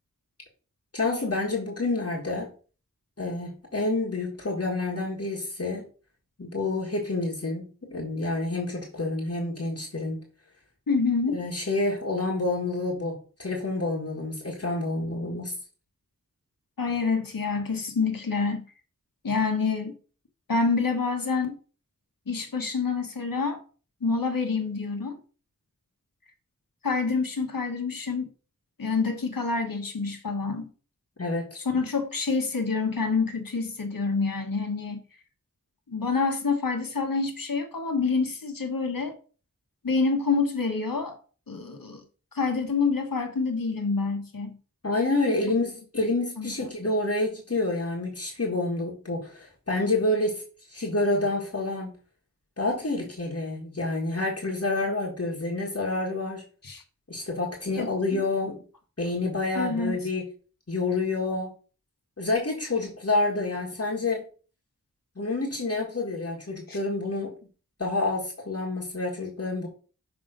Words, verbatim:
Cansu bence bugünlerde e, en büyük problemlerden birisi bu hepimizin e, yani hem çocukların hem gençlerin Hı hı. e, şeye olan bağımlılığı bu. Telefon bağımlılığımız, ekran bağımlılığımız. Ay evet ya kesinlikle. Yani ben bile bazen iş başında mesela mola vereyim diyorum. Kaydırmışım kaydırmışım. Yani dakikalar geçmiş falan. Evet. Sonra çok şey hissediyorum, kendimi kötü hissediyorum yani. Hani bana aslında fayda sağlayan hiçbir şey yok ama bilinçsizce böyle beynim komut veriyor. Iı, Kaydırdığımın bile farkında değilim belki. Aynen öyle. Çok Elimiz elimiz bir sıkıntı. şekilde oraya gidiyor yani. Müthiş bir bağımlılık bu. Bence böyle sigaradan falan daha tehlikeli. Yani her türlü zarar var. Gözlerine zararı var. İşte vaktini alıyor. Beyni bayağı böyle Evet. bir yoruyor. Özellikle çocuklarda yani sence bunun için ne yapılabilir? Yani çocukların bunu daha az kullanması veya çocukların bu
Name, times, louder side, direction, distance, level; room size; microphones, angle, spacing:
voice 1, 0.9-2.5 3.2-5.8 6.4-10.2 11.3-15.5 31.2-31.6 44.8-50.4 50.7-51.9 52.6-56.4 57.1-58.6 59.0-60.3 60.7-61.5 62.2-64.2 65.1-67.3 67.8-69.7, left 2 dB, 45° left, 1.7 m, -28 dB
voice 2, 10.9-11.4 16.8-18.6 19.2-20.0 20.5-21.6 22.3-23.6 24.0-25.2 26.8-28.3 28.8-30.7 31.5-35.0 35.9-39.2 39.8-41.2 41.5-42.0 42.3-44.6 46.4-46.7 56.6-56.8 57.8-58.2 59.5-60.0 66.7-66.8, left 4 dB, 85° left, 1.2 m, -27 dB
6.1 x 3.5 x 5.0 m
wide cardioid pair, 55°, 33 cm